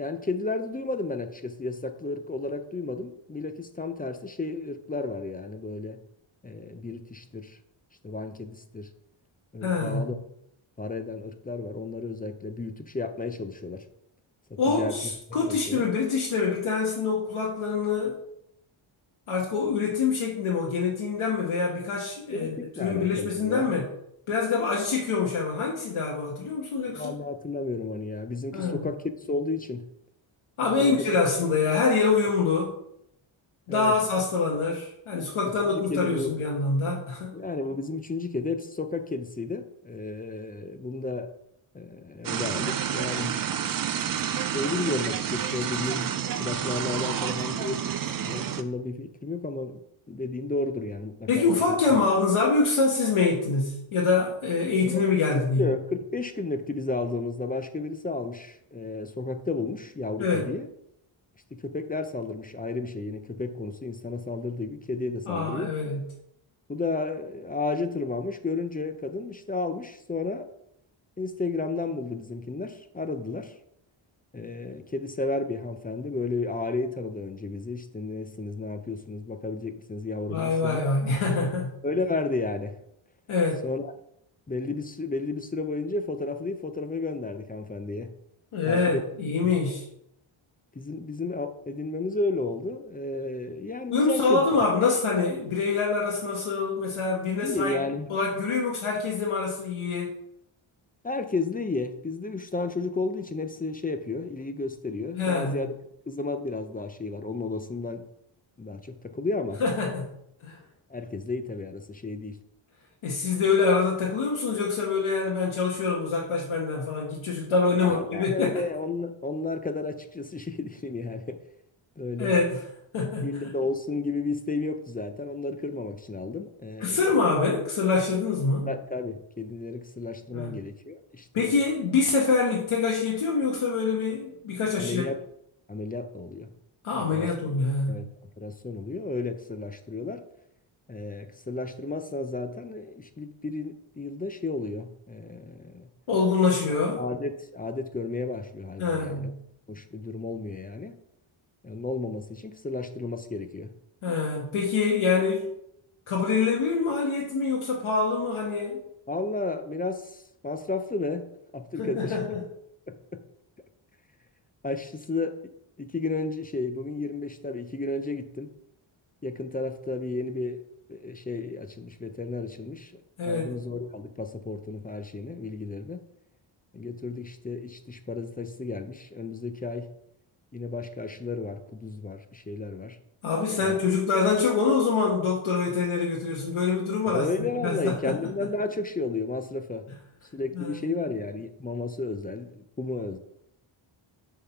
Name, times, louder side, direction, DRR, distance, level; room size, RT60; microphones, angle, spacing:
voice 1, 0.0-6.0 6.4-7.6 8.0-8.9 9.5-10.2 10.8-13.9 14.5-15.9 22.3-23.8 26.9-29.9 30.6-31.1 33.7-34.0 35.5-35.6 35.9-36.3 37.3-41.3 41.7-43.4 44.4-52.0 54.9-55.0 55.3-60.7 61.5-65.7 66.7-70.5 71.2-73.6 74.3-80.8 81.8-82.8 83.6-83.9 84.5-88.1 88.6-89.0 89.4-89.5 90.7-94.6 97.4-98.1 101.0-105.8 106.1-108.0 108.6-109.6 110.9-112.4 117.7-121.4 122.0-122.4 123.2-127.0 128.6-131.6 134.8-135.2 135.7-136.5 137.1-137.3 137.9-138.1 138.4-140.2 140.9-145.9 147.0-149.3 149.7-151.0 151.6-153.7 159.1-161.3 161.5-162.2 162.9-163.2 164.6-165.4 165.8-168.5 169.2-170.6 170.9-176.0 176.7-179.9 180.5-183.0 183.6-183.7 187.1-189.9 190.3-193.2, left 3 dB, 20° left, 8 dB, 0.4 m, -32 dB
voice 2, 9.6-10.0 14.6-18.2 19.3-23.9 24.3-27.1 28.5-28.8 30.6-32.7 33.7-37.3 51.3-55.7 60.2-60.5 65.3-66.0 80.3-81.7 83.3-83.6 88.5-89.8 93.9-97.7 98.1-100.1 105.2-105.6 109.6-110.1 110.4-110.6 113.0-118.5 122.2-122.6 122.9-123.3 126.8-128.7 130.3-130.6 131.3-135.0 136.8-138.1 146.1-147.0 148.8-149.3 154.0-155.5 156.1-158.8 161.8-162.4 173.2-173.5 183.2-188.3 190.5-190.8, left 4 dB, 75° left, -2 dB, 1.2 m, -25 dB
sound 1, 42.2-48.6, right 9 dB, 45° right, 0.4 m, -29 dB
6.9 x 3.7 x 5.6 m, 0.76 s
wide cardioid pair, 165°, 50 cm